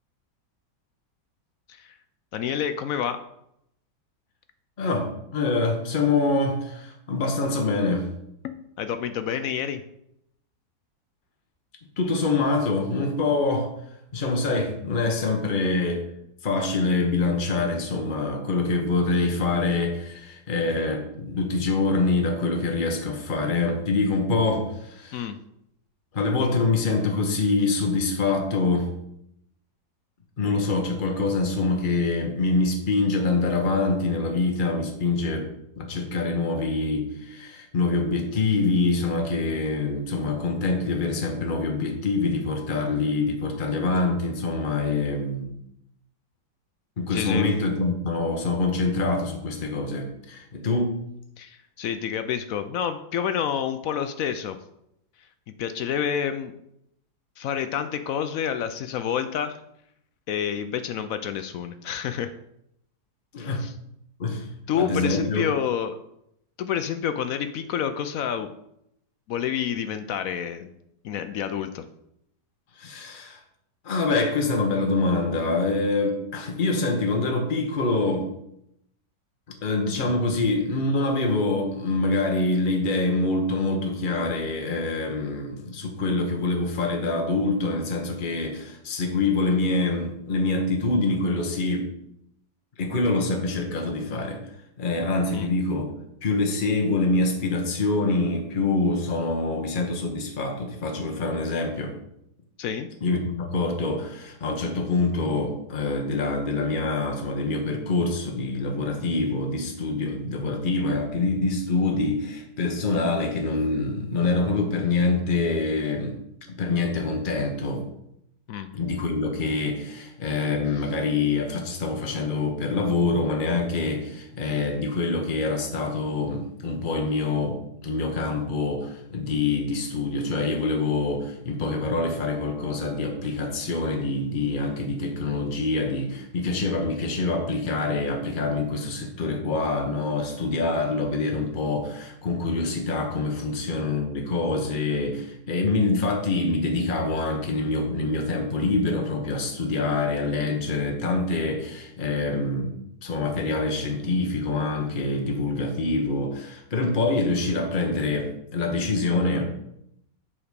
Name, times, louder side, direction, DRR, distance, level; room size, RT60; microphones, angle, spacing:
voice 1, 2.3-3.2 8.4-9.8 25.1-25.4 47.1-47.4 51.4-54.6 55.6-56.5 57.4-59.6 60.3-62.3 63.4-63.7 64.7-66.0 66.6-68.5 69.3-70.7 71.0-71.9 95.3-95.5 102.6-102.9 118.5-118.7, left 8 dB, 75° left, 9 dB, 0.8 m, -28 dB
voice 2, 4.8-8.1 12.0-13.7 14.1-16.0 16.4-25.3 26.1-28.9 30.4-35.5 35.8-45.5 47.0-51.0 63.3-63.6 64.2-64.5 64.7-65.4 72.8-73.4 73.8-78.3 79.6-91.9 92.8-94.4 94.8-95.9 96.2-102.0 103.0-116.2 116.5-117.8 118.7-159.5, left 3 dB, 35° left, 3 dB, 1.1 m, -25 dB
7.1 x 5.0 x 5.1 m, 0.78 s
omnidirectional pair, 1.9 m